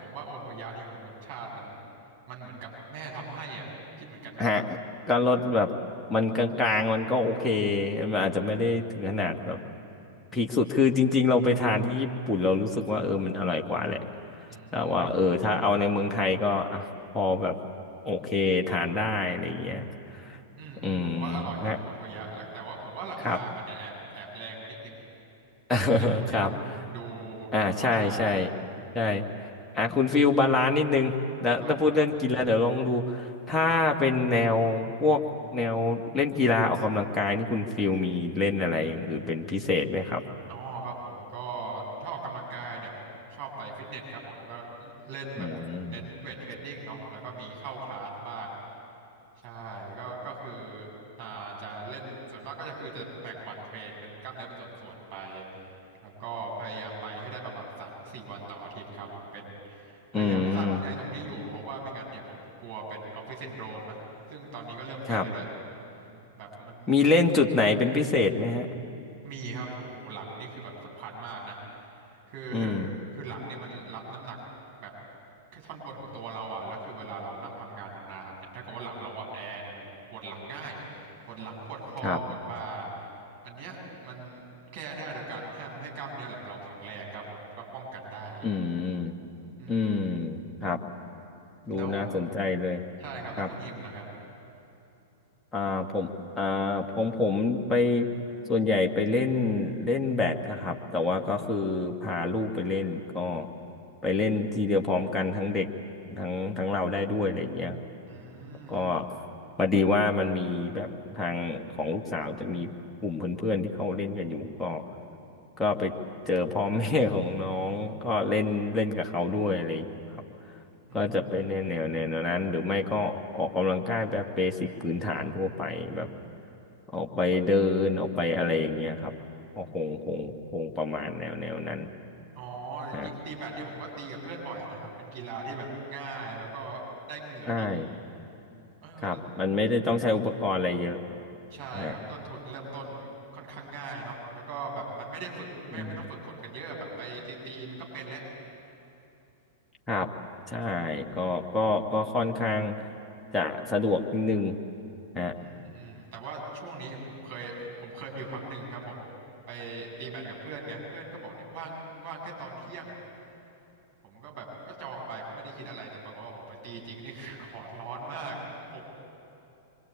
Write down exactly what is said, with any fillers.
ว่าโอนยาที่ชาติมันเหมือนกับแม่ทำให้อ่ะคิดเหมือนกันฮะก็ลดแบบมันกลางๆมันก็โอเคมันอาจจะไม่ได้ถึงขนาดแบบพีคสุดคือจริงๆเราไปทานที่ญี่ปุ่นเรารู้สึกว่าเออมันอร่อยกว่าแหละแต่ว่าเออถ้าเอาในเมืองไทยก็พอแบบโอเคทานได้อะไรอย่างเงี้ยอืมนะแต่ว่าผมว่าราคามันจะแอบแอบแรงนิดนึงครับดูอ่าใช่ใช่ใช่อ่ะคุณฟิลบาลานซ์นิดนึงนะถ้าพูดเรื่องกินแล้วเดี๋ยวลองดูถ้าเป็นแนวพวกแนวเล่นกีฬาออกกำลังกายนี่คุณฟิลมีเล่นอะไรอย่างอื่นเป็นพิเศษไหมครับอ๋อครับผมก็ถ้าออกกำลังกายเนี่ยชอบไปฟิตเนสครับผมก็เล่นแบบเน้นเวทเทรนนิ่งเนาะแล้วก็มีเข้าคลาสบ้างใช่ก็ก็คืออ่าจะเล่นส่วนมากก็จะคือจะแบ่งวันเทรนเป็นกล้ามเนื้อเป็นส่วนๆไปแล้วก็พยายามไปให้ได้ประมาณสามสี่วันต่ออาทิตย์ครับเป็นพยายามสร้างใจตรงนี้อยู่เพราะว่าไม่งั้นเนี่ยกลัวเป็นออฟฟิศซินโดรมนะซึ่งตอนนี้ก็เริ่มเป็นแบบมีเล่นจุดไหนเป็นพิเศษไหมฮะมีครับหลังนี่คือแบบสำคัญมากนะคือคือหลังเนี่ยมันรับน้ำหนักแบบแค่ท่อนบนของตัวเราอ่ะแล้วคือเวลาเรานั่งทำงานนานถ้าเกิดว่าหลังเราอ่ะแอปวดหลังง่ายปวดหลังปวดคอปวดบ่าอันเนี้ยมันแก้ได้โดยการแค่ให้กล้ามเนื้อหลังเราแข็งแรงครับก็ป้องกันได้อืมอืมครับดูน่าสนใจเลยใช่ครับอ่าผมอ่าผมผมไปส่วนใหญ่ไปเล่นเล่นแบดนะครับแต่ว่าก็คือพาลูกไปเล่นก็ไปเล่นทีเดียวพร้อมกันทั้งเด็กทั้งทั้งเราได้ด้วยอะไรอย่างเงี้ยก็พอดีว่ามันมีแบบทางของลูกสาวจะมีกลุ่มเพื่อนๆที่เขาเล่นกันอยู่ก็ก็ไปเจอพ่อแม่ของน้องก็เล่นเล่นกับเขาด้วยอะไรครับก็จะเป็นแนวแนวแนวนั้นหรือไม่ก็ออกกำลังกายแบบเบสิกพื้นฐานทั่วไปแบบออกไปเดินออกไปอะไรอย่างเงี้ยครับก็คงคงคงประมาณแนวแนวนั้นอ๋อตีแบบที่ผมว่าตีกับเพื่อนบ่อยนะครับเป็นกีฬาที่แบบง่ายแล้วก็ได้เหงื่อง่ายครับมันไม่ได้ต้องใช้อุปกรณ์อะไรเยอะใช่ต้นทุนเริ่มต้นค่อนข้างง่ายเนาะแล้วก็แบบมันไม่ได้ฝึกไม่ไม่ต้องฝึกคนกันเยอะแบบไปตีตีก็เป็นแล้วครับใช่ก็ก็ก็ค่อนข้างจะสะดวกนิดนึงนะแต่ว่าช่วงนี้ผมเคยผมเคยมีครั้งหนึ่งครับผมไปตีแบดกับเพื่อนเนี่ยเพื่อนก็บอกว่างว่างแค่ตอนเที่ยงผมก็แบบก็จองไปไม่ได้คิดอะไรแต่พอผมไปตีจริงนี่คือร้อนมาก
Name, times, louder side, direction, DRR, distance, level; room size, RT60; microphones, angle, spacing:
voice 1, 0.0-1.8 2.3-3.7 4.0-4.5 14.5-15.0 20.6-25.0 25.8-28.3 31.6-31.9 40.5-45.5 45.9-48.5 49.4-50.9 51.2-64.0 64.3-65.5 66.3-67.0 69.2-71.9 72.3-72.7 73.1-74.4 74.8-74.9 75.5-82.9 83.4-84.5 84.7-88.4 89.6-90.0 91.7-92.0 93.0-94.0 108.1-108.8 120.9-121.3 132.3-137.7 138.8-139.2 141.5-148.2 155.4-159.1 159.5-163.0 164.0-168.4 168.7-168.8, right 3 dB, 40° right, -1 dB, 8.0 m, -39 dB
voice 2, 5.1-5.7 6.1-9.6 10.3-14.0 14.7-16.9 17.1-17.5 18.1-19.9 20.1-20.4 20.8-21.8 23.2-23.4 25.7-26.5 27.5-28.5 28.9-29.5 29.7-31.1 31.4-35.2 35.5-40.2 45.4-46.0 60.1-60.8 65.1-65.2 66.9-68.7 72.5-72.9 82.0-82.2 88.4-89.1 89.7-90.8 91.7-92.8 93.4-93.5 95.5-96.1 96.4-98.1 98.5-103.5 104.0-105.7 106.1-107.8 108.7-109.0 109.6-112.7 113.0-114.8 115.6-115.9 116.3-119.8 120.9-126.1 126.9-129.1 129.6-131.9 132.9-133.1 137.5-137.9 139.0-141.0 141.7-141.9 145.7-145.9 149.9-150.1 150.5-152.8 153.3-154.6 155.2-155.3, left 3 dB, 10° left, 1 dB, 1.9 m, -26 dB
26.0 x 25.0 x 8.7 m, 2.8 s
figure-of-eight pair, 100°, 0 cm